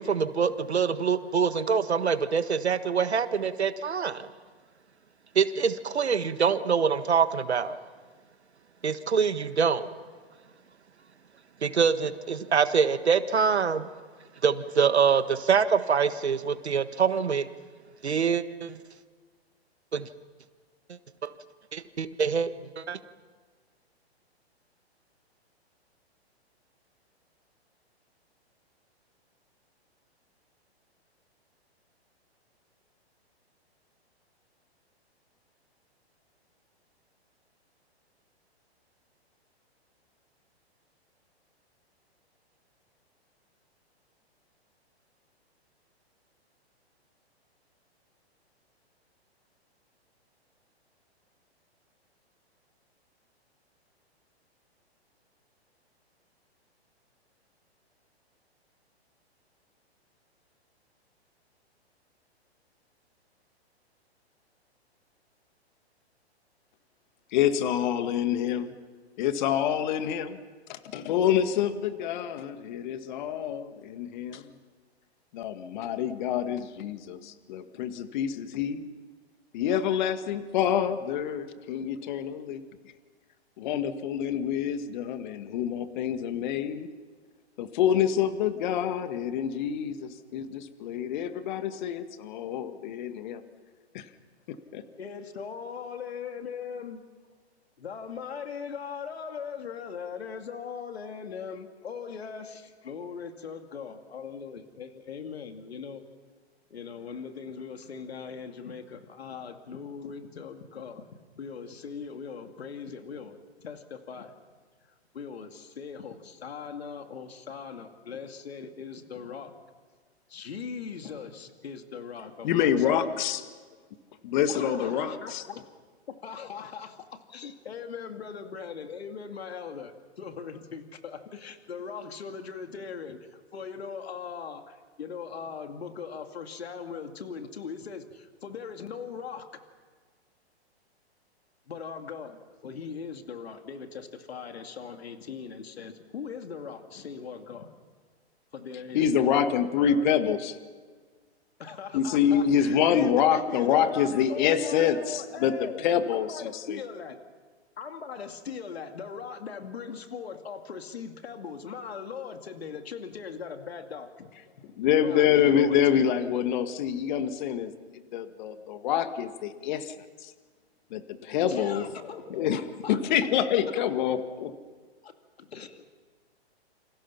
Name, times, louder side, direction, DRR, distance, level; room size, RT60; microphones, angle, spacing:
voice 1, 0.0-4.3 5.4-7.7 8.8-9.9 11.6-13.9 14.4-17.5 18.0-18.8 19.9-20.1 20.9-21.3 21.7-22.5 22.8-23.0, right 6 dB, 75° right, 11 dB, 1.6 m, -25 dB
voice 2, 67.3-68.7 69.2-70.4 70.7-74.5 75.3-78.9 79.5-82.6 83.6-86.9 87.6-93.4 93.9-94.1 94.5-94.8 122.4-123.5 124.2-125.4 148.9-150.6 151.9-156.8 164.8-167.7 168.1-170.3 170.9-171.8 172.3-172.6 172.9-174.5, left 9 dB, 45° left, 9 dB, 1.9 m, -26 dB
voice 3, 95.0-97.0 97.8-106.0 106.7-111.0 111.4-114.4 115.1-119.5 120.3-123.0 124.5-125.6 126.1-139.5 141.7-147.7 148.5-150.1 151.6-157.2 157.8-164.3 165.0-166.1 171.5-173.3 175.5-175.8, left 6 dB, 70° left, 6 dB, 2.5 m, -40 dB
29.0 x 27.0 x 5.8 m, 1.5 s
figure-of-eight pair, 120°, 33 cm